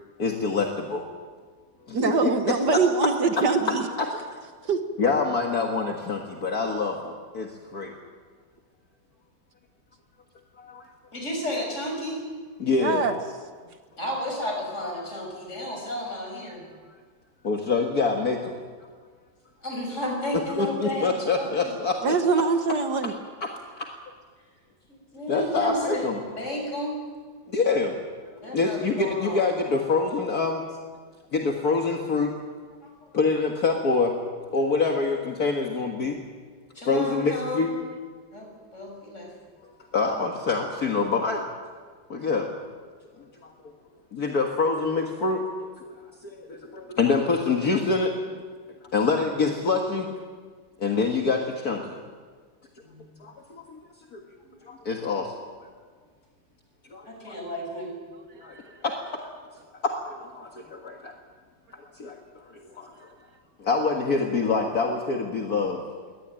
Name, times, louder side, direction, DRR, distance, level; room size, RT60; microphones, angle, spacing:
voice 1, 0.2-1.0 1.9-2.6 4.0-4.1 5.0-8.0 10.6-10.8 12.6-13.0 17.4-18.6 20.6-22.2 23.4-23.5 23.8-23.9 25.3-26.2 27.5-28.0 28.5-30.6 31.3-32.3 33.1-34.1 34.5-36.2 36.8-37.7 39.9-41.5 42.1-42.5 43.2-43.5 44.1-45.4 46.2-48.1 48.9-50.1 50.8-52.0 53.2-53.8 54.1-54.2 54.7-55.3 56.9-57.4 58.4-58.6 58.8-58.9 59.2-59.3 60.0-61.1 61.7-62.9 63.6-65.8, left 4 dB, 50° left, 1 dB, 2.1 m, -26 dB
voice 2, 1.9-3.9 4.7-4.8 12.8-13.1 22.0-23.1, right 4 dB, 60° right, 7 dB, 1.9 m, -23 dB
voice 3, 11.1-12.2 14.0-16.7 19.6-21.8 24.9-27.0 28.4-29.4 32.8-33.1 36.7-37.7 38.3-39.3 52.8-53.1 54.4-54.5 57.0-58.0, left 1 dB, 35° left, 1 dB, 6.8 m, -32 dB
23.0 x 18.5 x 9.0 m, 1.5 s
omnidirectional pair, 2.1 m